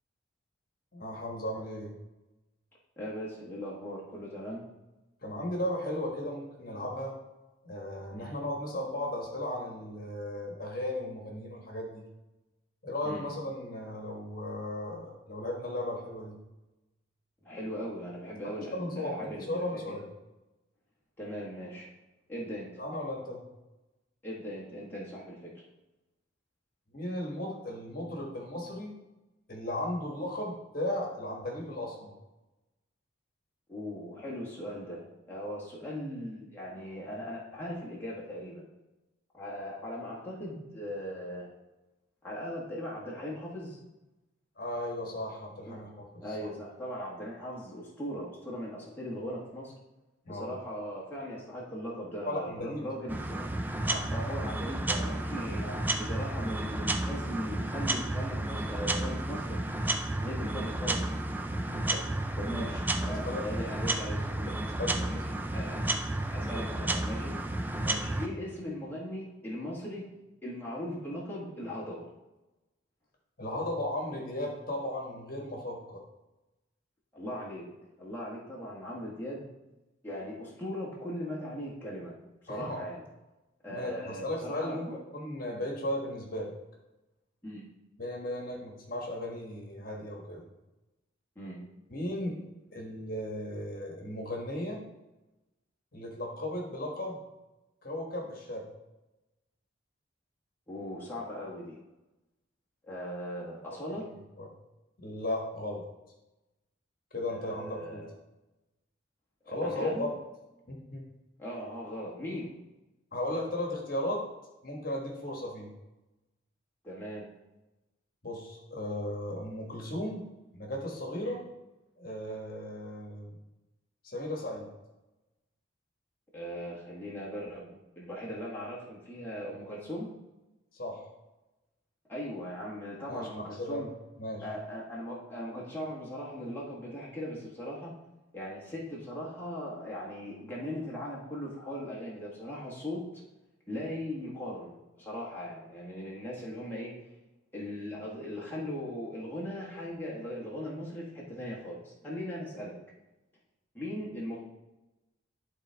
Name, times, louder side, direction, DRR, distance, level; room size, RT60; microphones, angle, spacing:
voice 1, 0.9-1.9 5.2-7.1 7.6-11.9 12.8-16.4 18.8-20.0 22.8-23.4 26.9-29.0 29.5-32.1 44.6-46.5 50.2-50.5 52.3-52.8 53.8-54.0 55.6-55.8 61.5-62.1 62.5-62.6 63.1-63.4 64.8-65.4 67.8-68.2 73.4-76.0 82.5-82.8 83.7-84.9 85.1-86.5 88.0-90.4 91.9-92.4 92.7-94.8 95.9-97.2 97.8-98.7 104.4-104.5 105.0-105.8 107.1-108.0 109.5-110.1 110.7-111.0 113.1-114.2 114.6-115.7 118.2-120.2 120.5-121.4 122.0-123.3 124.0-124.7 130.7-131.0 133.1-133.8 134.2-134.4, left 1 dB, 45° left, -1 dB, 1.3 m, -36 dB
voice 2, 3.0-4.6 8.2-8.4 13.0-13.2 17.4-20.0 21.2-21.9 22.3-22.8 24.2-25.6 33.7-38.7 39.3-41.5 42.2-43.8 45.7-45.8 46.2-49.7 50.3-53.5 54.1-55.7 56.0-59.6 60.2-61.1 62.4-64.5 65.5-65.8 66.3-67.3 68.1-70.1 70.4-72.1 77.1-77.7 78.0-79.4 80.0-82.1 82.4-83.0 83.6-85.0 87.4-87.6 91.3-91.6 100.7-101.8 102.8-104.1 107.3-108.1 109.4-110.1 111.4-112.5 116.8-117.3 121.2-121.4 126.3-130.1 132.1-133.9 134.4-137.9 138.3-143.2 143.7-146.9 147.5-152.7 153.7-154.4, equal, 10° left, -6 dB, 1.4 m, -39 dB
sound 1, 53.1-68.3, right 1 dB, 10° right, 0.3 m, -32 dB
11.5 x 3.9 x 3.4 m, 1.0 s
head